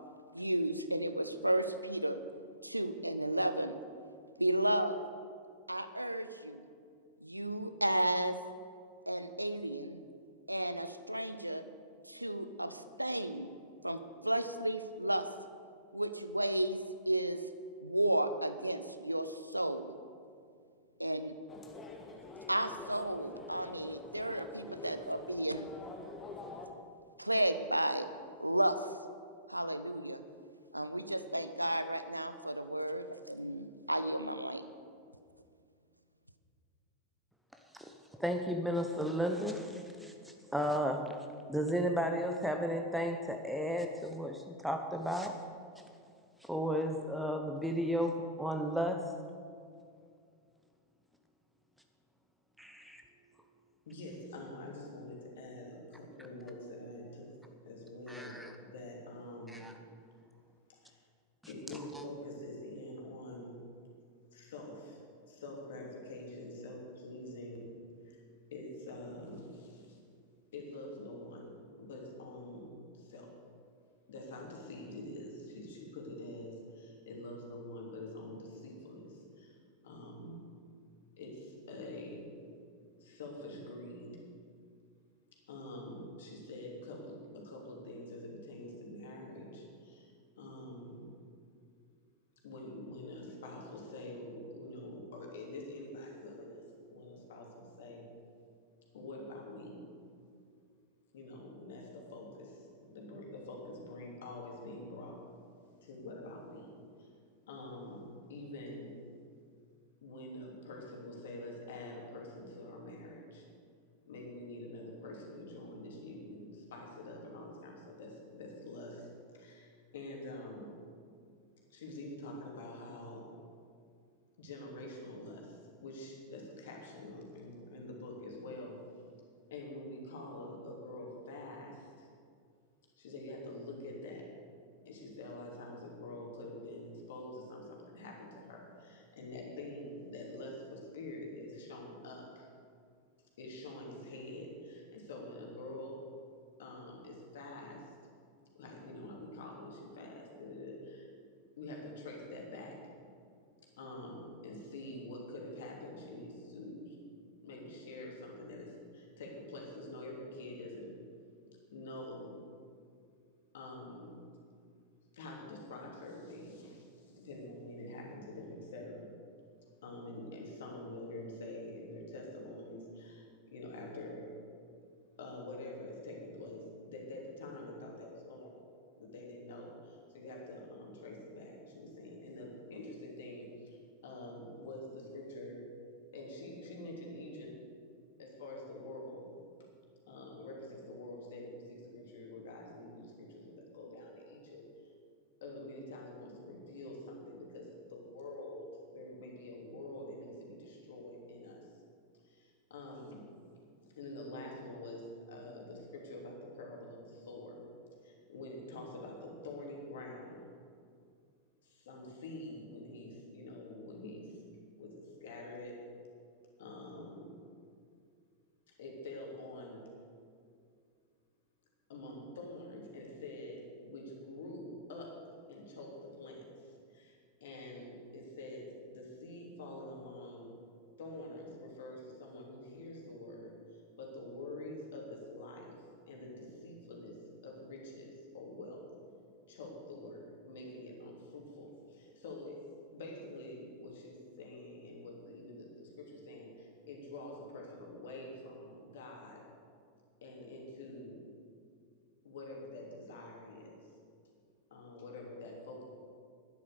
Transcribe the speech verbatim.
used, and it was First Peter two and eleven. Beloved, I urge you, you as an alien and a stranger, to abstain from fleshly lust, which wage is war against your soul. And I suppose plagued by lust. Hallelujah. Um, we just thank God right now for the word. I am mine. Thank you, Minister Linda. Uh, does anybody else have anything to add to what she talked about? Or is uh, the video on lust? Yes, um, I just wanted to add a couple of notes that I took as well. That um, it really focuses in on self, self gratification, self pleasing. It's um, it loves no one but its own self. That's how deceived it is. She she put it as it loves no one but its own deceitfulness. Um, it's a selfish greed. Um, she said a couple of a couple of things as it pertains to marriage. Um, when when a spouse will say, you know, or and this anybody, whoever listens, when a spouse will say, well, "What about me?" You know, and that's the focus. The br- the focus bring always being brought to what about me. Um, even when a person will say, "Let's add a person to our marriage." Maybe we need another person to join this union, spice it up, and all this kind of stuff. That's that's lust. And um, she was even talking about how generational lust, which that's a caption on, in, in the book as well. And when we call a, a girl fast, she said you have to look at that. And she said a lot of times a girl could have been exposed to something, something happened to her. And that thing, that lustful spirit is showing up. It's showing its head. And so when a girl um, is fast, like, you know, how we call it when she fast, we have to trace that back um, and see what could have happened. She needs to maybe share something that has taken place, because no, every kid doesn't know um, how to describe certain things depending on when it happened to them, et cetera. Um, and, and some of them you'll hear them say in their testimonies, you know, after uh, whatever has taken place, that at the time they thought that was normal, that they didn't know. So you have to um, trace it back, she was saying. And the interesting thing um, was the scripture, and she, she mentioned even as far as the world um, represents the world. She said when you see scriptures where God is leading you to scriptures, let's go down to Egypt. Uh, many times he wants to reveal something, because the world, there may be a world that needs to be destroyed in us. Um, and then the last one was uh, the scripture about the parable of the sower, when it talks about the thorny ground. Some seed, when he's, you know, when he's, was it scattered it? Um, it fell on among thorns, and it said, which grew up and choked the plants. And it says the seed falling among thorns refers to someone who hears the word, but the worries of this life and the deceitfulness of riches or wealth choke the word, making it unfruitful. So it's basically what she's saying, and what the, even the, the scripture is saying, it draws a person away from God and into whatever that desire is, uh, whatever that focus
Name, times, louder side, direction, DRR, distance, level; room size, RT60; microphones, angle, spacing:
voice 1, 0.3-2.2 2.6-3.8 4.4-5.0 5.7-6.6 7.2-8.4 9.1-10.0 10.5-11.6 12.1-13.5 13.8-15.3 15.9-16.8 17.1-17.4 17.8-19.9 21.0-21.3 22.5-25.7 27.2-28.1 28.4-28.8 29.5-30.2 30.7-34.6, right 1 dB, 85° right, 11 dB, 0.6 m, -33 dB
sound 1, 21.5-26.7, left 3 dB, 20° left, 1.5 m, -47 dB
voice 2, 37.7-41.2 41.5-45.4 46.4-49.1 52.6-53.0 58.1-58.5 59.5-59.7 61.9-62.0, equal, ahead, 5 dB, 0.9 m, -34 dB
voice 3, 53.8-57.3 57.6-58.4 58.6-59.6 60.8-61.0 61.5-63.6 64.3-65.0 65.3-67.6 68.0-68.2 68.5-70.0 70.5-72.7 72.9-73.3 74.1-79.5 79.8-80.4 81.2-82.3 83.0-84.1 85.5-90.1 90.4-91.0 92.4-96.6 96.9-98.0 98.9-99.8 101.1-105.1 105.8-106.7 107.0-107.1 107.5-108.0 108.3-108.9 110.0-113.4 114.1-119.1 119.3-120.7 121.7-123.2 124.4-128.8 129.5-132.1 133.0-134.2 134.8-142.5 143.4-146.0 146.6-147.9 148.5-151.1 151.6-152.8 153.8-157.0 157.4-160.9 161.7-162.4 163.5-164.1 165.1-169.1 169.8-173.2 173.5-174.3 175.2-178.6 179.0-185.6 186.1-187.5 188.2-189.3 190.1-194.6 195.4-201.6 202.2-203.2 203.8-207.6 208.0-210.4 211.6-214.4 214.8-215.8 216.6-217.3 218.8-219.8 221.9-225.1 225.5-230.5 231.0-233.5 234.0-235.7 236.1-237.1 237.4-238.8 239.5-242.6 242.9-249.4 250.2-251.2 252.2-253.8 254.7-255.8, left 1 dB, 60° left, -1 dB, 3.1 m, -46 dB
12.0 x 11.0 x 6.8 m, 2.3 s
figure-of-eight pair, 90°, 0 cm